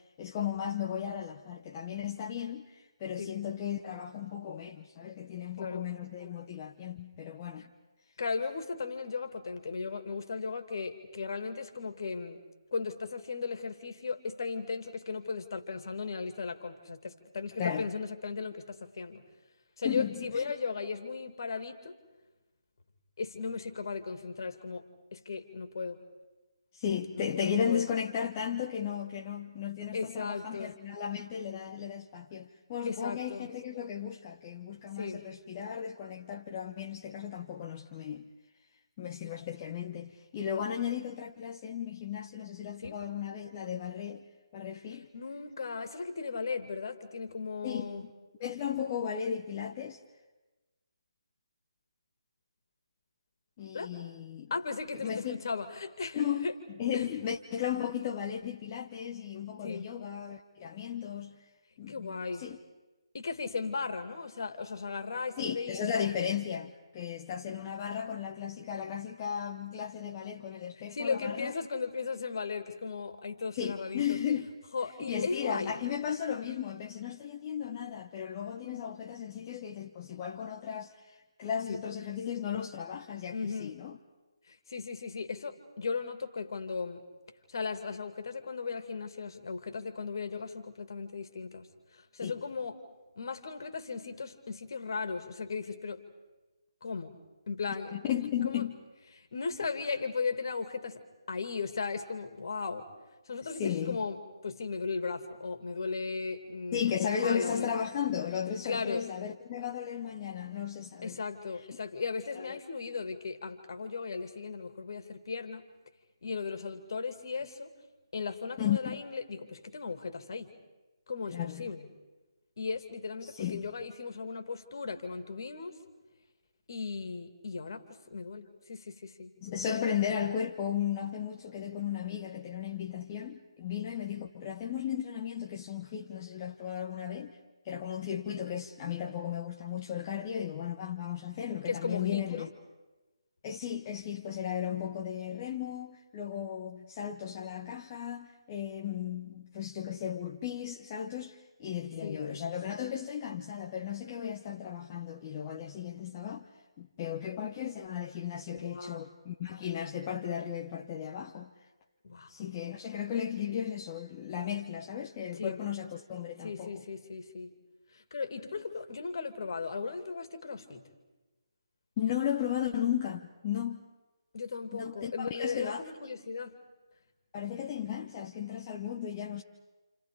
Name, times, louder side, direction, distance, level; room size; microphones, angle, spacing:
voice 1, 0.2-7.7 17.6-17.8 19.8-20.4 26.7-38.2 39.0-44.2 44.5-45.1 47.6-47.9 48.4-50.0 53.6-54.5 55.0-55.4 56.1-56.5 56.8-61.3 61.8-62.6 65.4-71.5 73.6-74.5 75.1-84.0 92.2-92.3 97.7-98.7 103.6-104.0 106.7-111.2 112.3-112.6 118.6-119.0 121.3-121.7 123.2-123.7 129.4-137.4 137.6-142.5 143.4-156.5 156.8-161.5 162.3-166.8 172.0-173.8 174.7-175.8 177.3-179.4, left 9 dB, 25° left, 1.0 m, -35 dB
voice 2, 8.2-12.4 12.7-19.2 19.8-22.0 23.2-26.0 27.1-27.9 29.9-30.8 32.8-33.5 35.0-35.2 42.8-43.0 44.9-48.1 53.7-53.9 54.5-56.5 56.9-57.1 59.6-59.9 61.9-62.5 63.1-65.9 70.8-74.2 74.7-75.7 81.7-81.8 83.3-83.7 84.5-87.0 87.5-91.7 91.9-92.8 93.2-96.0 96.8-97.2 97.5-98.0 98.4-98.7 99.2-101.0 101.3-102.9 103.3-106.9 107.2-107.7 108.6-109.1 111.0-115.6 116.2-117.7 118.1-120.5 121.1-121.9 122.6-125.8 126.7-129.3 141.6-142.5 152.0-152.2 158.5-159.0 162.0-162.3 165.3-165.6 166.4-167.5 167.9-170.9 174.3-176.6, left 4 dB, 50° left, 2.5 m, -36 dB
30.0 x 29.0 x 5.1 m
figure-of-eight pair, 150°, 3 cm